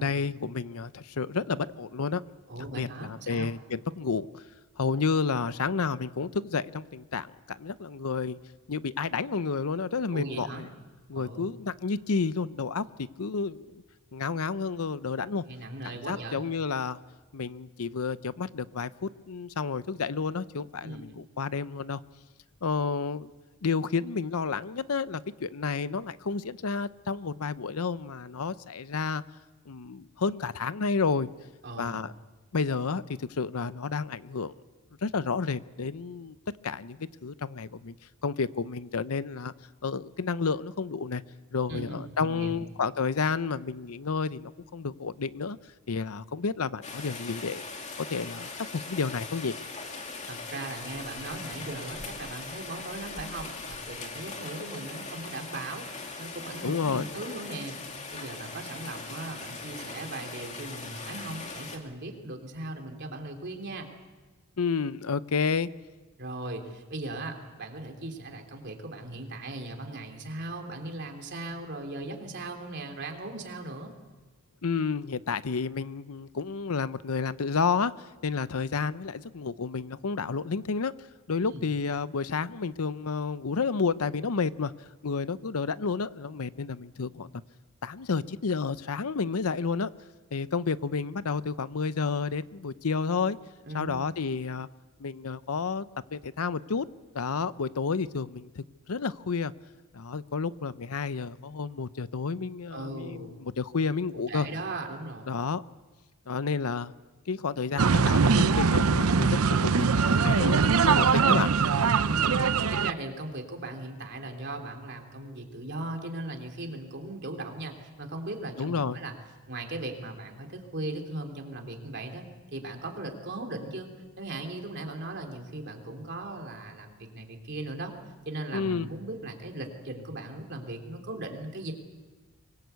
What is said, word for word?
Nay của mình, ờ, thật sự rất là bất ổn luôn á, đặc Ồ, vậy biệt hả? là Sao? về chuyện mất ngủ. Hầu như là sáng nào mình cũng thức dậy trong tình trạng cảm giác là người như bị ai đánh vào người luôn á, rất là Ồ, mệt vậy mỏi, hả? người Ồ, cứ nặng như chì luôn, đầu óc thì cứ ngáo ngáo, ngơ ngơ, đờ đẫn luôn. nghe nặng nề Cảm quá giác vậy? giống như là mình chỉ vừa chớp mắt được vài phút, ưm, xong rồi thức dậy luôn á, chứ không phải là mình Ừm, ngủ qua đêm luôn đâu. Ờ, điều khiến mình lo lắng nhất á là cái chuyện này nó lại không diễn ra trong một vài buổi đâu, mà nó xảy ra ừm, hơn cả tháng nay rồi. ờ, Và bây giờ á, thì thực sự là nó đang ảnh hưởng rất là rõ rệt đến tất cả những cái thứ trong ngày của mình. Công việc của mình trở nên là, ờ, cái năng lượng nó không đủ này, rồi, ờ, ừm, mình hiểu. trong khoảng thời gian mà mình nghỉ ngơi thì nó cũng không được ổn định nữa. Thì là không biết là bạn có điểm gì để có thể là khắc phục cái điều này không nhỉ? Thật ra là nghe bạn nói nãy giờ á, chắc là bạn thấy bối rối lắm, phải hông? Tại vì cái giấc ngủ của mình nó không có đảm bảo, nó cũng ảnh Đúng hưởng đến rồi. mọi thứ nữa nè. Bây giờ bạn có sẵn lòng á, bạn chia sẻ vài điều cho mình hỏi hông? Để cho mình biết được sao để mình cho bạn lời khuyên nha. Ừm, ô Rồi, bây giờ á, bạn có thể chia sẻ lại công việc của bạn hiện tại là giờ ban ngày làm sao? Bạn đi làm sao? Rồi giờ giấc làm sao hông nè? Rồi ăn uống làm sao nữa? Ừm, hiện tại thì mình, cũng là một người làm tự do á, nên là thời gian với lại giấc ngủ của mình nó cũng đảo lộn linh tinh lắm. Đôi lúc Ừm, thì, ờ, buổi sáng mình thường, ờ, ngủ rất là muộn tại vì nó mệt mà, người nó cứ đờ đẫn luôn á, nó mệt nên là mình thường khoảng tầm tám giờ chín giờ sáng mình mới dậy luôn á. Thì công việc của mình bắt đầu từ khoảng mười giờ đến buổi chiều thôi, sau ừm, đó thì, ờ, mình, ờ, có tập luyện thể thao một chút. Đó, buổi tối thì thường mình thực rất là khuya, đó, có lúc là mười hai giờ, có hôm một giờ tối mới, ơ, mới ừ, một giờ khuya mới ngủ cơ. trễ đó, đúng rồi. Đó, đó, nên là cái khoảng thời gian nó đảo lộn linh tinh lắm, mình rất là đang rất là bức xúc đó bạn. Rồi, tính ra thì công việc của bạn hiện tại là do bạn làm công việc tự do, cho nên là nhiều khi mình cũng chủ động nha. Mà không biết là cho Đúng mình rồi. hỏi là ngoài cái việc mà bạn phải thức khuya, thức hôm trong làm việc như vậy đó, thì bạn có cái lịch cố định chưa? Chẳng hạn như lúc nãy bạn nói là nhiều khi bạn cũng có là làm việc này việc kia nữa đó, cho nên là mình Ừm. muốn biết là cái lịch trình của bạn lúc làm việc nó cố định cái gì?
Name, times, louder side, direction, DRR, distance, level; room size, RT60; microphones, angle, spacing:
voice 1, 0.0-2.2 2.6-4.4 4.8-8.4 8.7-10.7 11.1-13.7 14.1-15.4 15.8-17.0 17.3-22.0 22.6-23.3 23.6-29.2 29.7-31.3 31.8-32.1 32.5-34.5 35.0-36.3 36.6-37.9 38.2-39.5 39.8-41.2 41.5-45.6 45.9-47.6 48.1-49.5 56.6-57.1 64.6-65.7 74.6-77.9 78.2-80.9 81.3-84.7 85.0-87.4 87.8-89.9 90.3-93.4 93.7-94.7 95.0-95.8 96.1-96.9 97.1-99.5 99.9-104.5 105.3-105.6 106.3-106.9 107.3-111.5 118.6-119.0 128.5-128.9, left 5 dB, 85° left, 15 dB, 0.7 m, -30 dB
voice 2, 2.5-3.5 10.1-10.7 11.1-11.5 15.5-16.4 20.8-21.0 31.6-32.1 41.7-42.7 50.3-55.9 56.2-57.8 58.1-63.9 66.2-73.9 81.5-81.7 93.6-94.1 102.7-103.3 104.1-105.3 112.0-112.4 112.7-119.1 119.5-123.9 124.2-127.9 128.2-131.7, right 2 dB, 55° right, 3 dB, 3.3 m, -38 dB
Rain, 46.8-61.8, left 3 dB, 35° left, 2.7 m, -40 dB
sound 1, 107.8-112.9, right 5 dB, 80° right, 0.7 m, -22 dB
24.0 x 20.0 x 8.2 m, 1.3 s
head